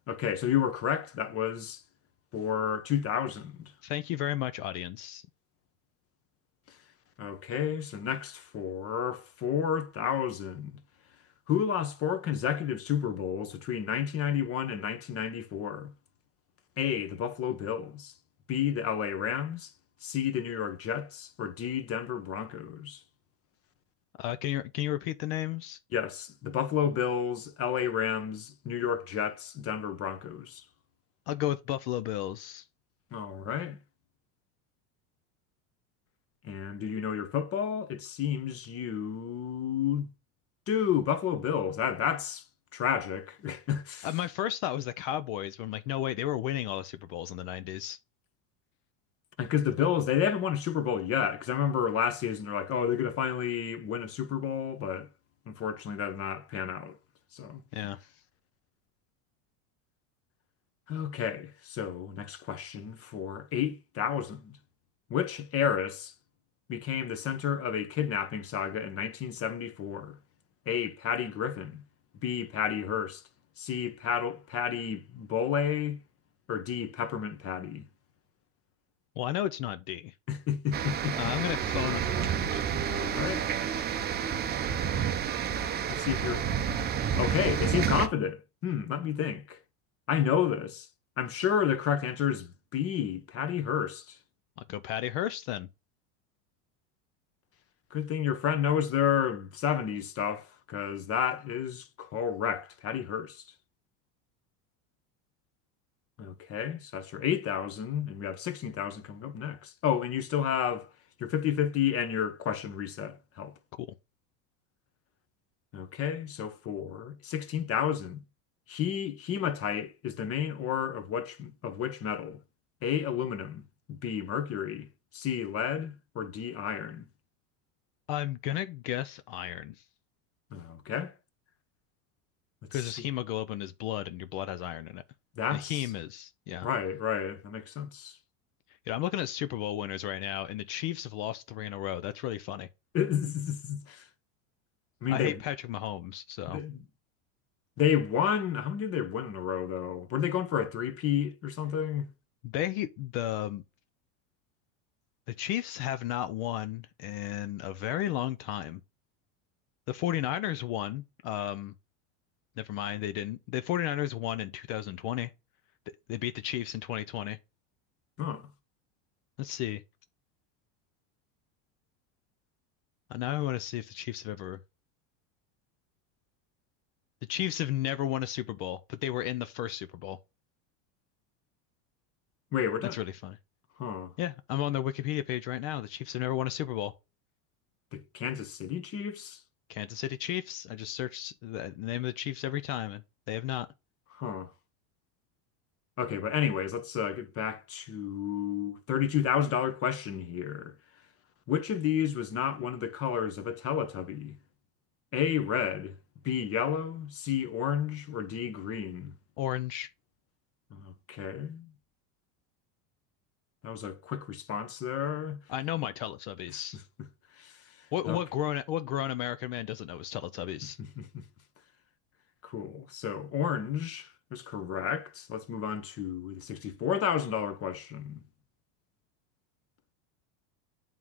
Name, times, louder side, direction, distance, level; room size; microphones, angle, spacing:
voice 1, 0.1-1.8 2.3-3.7 7.2-10.8 11.5-15.9 16.8-18.1 18.5-19.7 20.0-23.0 25.9-30.6 33.1-33.8 36.4-40.1 40.7-42.4 42.7-44.1 49.4-55.1 55.5-57.0 57.3-57.6 60.9-64.6 65.1-66.1 66.7-70.2 70.7-71.8 72.2-73.2 73.6-76.0 76.5-77.9 80.3-81.1 82.9-83.5 85.9-86.4 87.2-89.6 90.1-90.9 91.2-94.2 97.9-103.4 106.2-110.9 111.2-113.5 115.7-118.2 118.7-122.4 122.8-123.6 123.9-124.9 125.1-127.0 130.5-131.1 132.7-133.0 135.4-135.8 136.6-138.2 142.9-144.1 145.0-145.4 146.5-146.8 147.8-152.1 168.2-168.4 182.5-183.0 183.8-184.1 187.9-189.4 194.1-194.5 196.0-200.7 201.5-204.3 205.1-205.9 206.2-209.1 210.7-211.7 213.6-215.4 217.4-217.6 218.1-218.2 220.8-221.2 222.4-228.2, left 9 dB, 35° left, 0.9 m, -31 dB
voice 2, 3.8-5.3 24.2-25.8 31.3-32.6 44.0-48.0 49.8-49.9 57.7-58.0 79.2-80.1 81.2-82.7 94.7-95.7 113.8-113.9 128.1-129.8 132.7-135.0 135.5-136.7 138.9-142.7 145.1-146.6 152.4-153.6 155.3-158.8 159.9-161.7 162.6-165.3 166.1-167.4 169.4-169.8 173.1-174.6 177.3-180.2 182.9-183.4 184.2-186.9 189.7-193.0 193.3-193.7 209.4-209.9 215.5-216.8 217.9-220.8, left 13 dB, 55° left, 0.5 m, -33 dB
sound 1, 80.7-88.1, right 8 dB, 25° right, 0.6 m, -30 dB
9.1 x 3.7 x 3.0 m
supercardioid pair, 125°, 40 cm